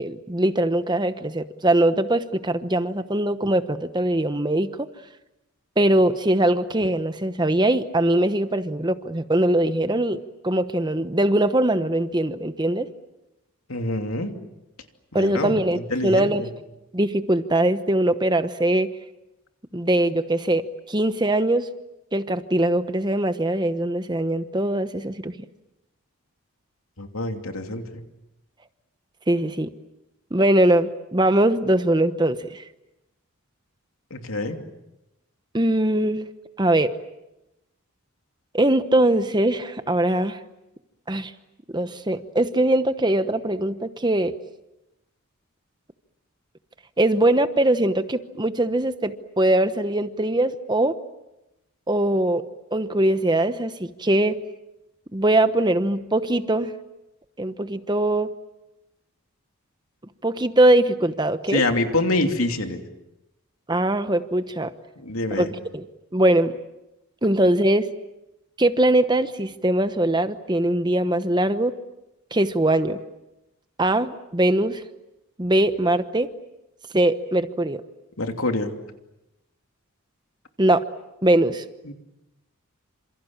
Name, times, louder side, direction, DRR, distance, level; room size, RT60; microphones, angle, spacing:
voice 1, 0.0-4.7 5.8-12.9 15.1-16.4 16.9-18.9 19.7-21.7 22.1-25.4 29.3-29.7 30.3-32.6 35.5-36.2 36.6-36.9 38.5-40.4 41.1-41.3 41.7-44.4 47.0-50.9 51.9-54.4 55.1-56.7 57.4-58.3 60.2-61.6 63.7-64.7 65.3-65.5 65.7-65.8 66.1-66.6 67.2-67.9 68.6-71.8 72.3-73.0 73.8-74.8 75.4-76.3 76.9-77.8 80.6-80.8 81.2-81.6, right 1 dB, 20° right, 11 dB, 1.0 m, -21 dB
voice 2, 13.7-14.3 15.1-16.5 27.0-28.0 34.1-34.6 61.5-62.8 65.0-65.5 78.2-78.7 81.9-82.0, left 2 dB, 75° left, 5 dB, 2.9 m, -26 dB
28.0 x 27.0 x 7.4 m, 0.94 s
head